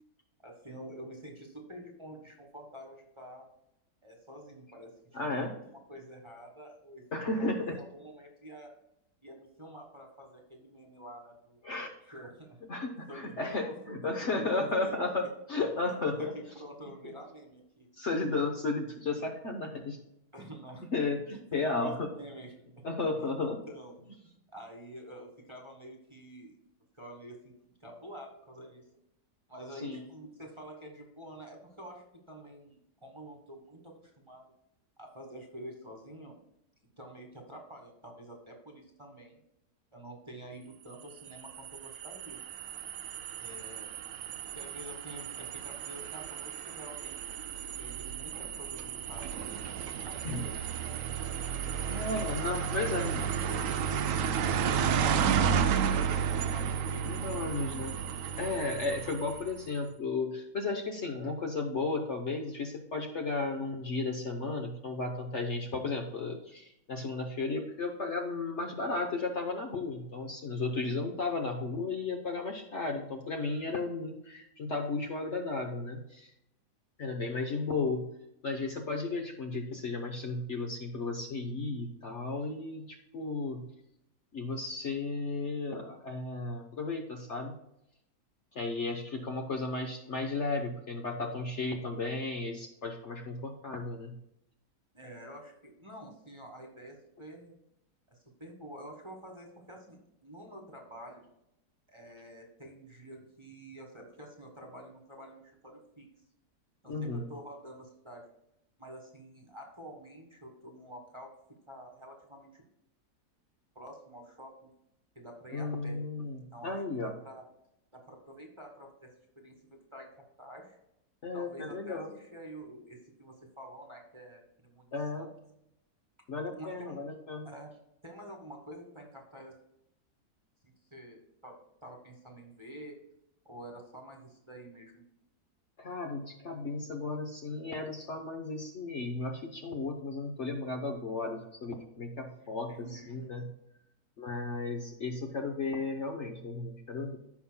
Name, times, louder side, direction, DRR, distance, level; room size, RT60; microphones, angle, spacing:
voice 1, 0.4-3.5 4.0-7.1 7.4-8.7 9.2-11.6 12.0-12.6 13.0-15.3 15.9-17.9 20.3-20.9 21.2-22.5 23.2-23.3 23.7-26.5 26.9-27.5 27.8-28.9 29.5-34.5 35.0-36.3 37.0-39.4 39.9-42.4 43.4-43.9 44.5-47.2 47.8-49.8 50.0-51.5 52.1-52.5 52.8-53.9 54.4-57.8 88.9-89.0 94.9-97.6 98.1-101.2 101.9-106.1 106.8-108.2 108.8-111.3 111.7-112.6 113.7-114.7 115.1-116.0 116.5-117.4 117.9-119.1 119.3-120.1 120.4-120.8 121.3-124.9 125.1-125.3 126.5-127.0 127.4-127.8 128.0-129.6 130.6-131.6 131.8-133.0 133.4-135.0 142.7-143.3, right 1 dB, 20° right, 1 dB, 1.3 m, -48 dB
voice 2, 5.1-5.5 7.1-7.7 11.6-11.9 12.7-16.3 17.0-17.1 18.0-20.0 20.9-21.9 22.8-23.6 29.8-30.0 50.2-50.4 51.9-53.1 57.0-58.0 58.4-76.3 77.0-78.1 78.4-83.7 84.3-87.6 88.5-94.2 106.9-107.2 115.5-117.1 121.2-122.1 124.9-125.3 126.3-127.5 135.8-143.5 144.2-147.2, left 3 dB, 50° left, 2 dB, 1.1 m, -34 dB
sound 1, 41.1-59.6, right 7 dB, 65° right, 0.9 m, -33 dB
15.0 x 5.6 x 2.2 m, 0.80 s
omnidirectional pair, 1.7 m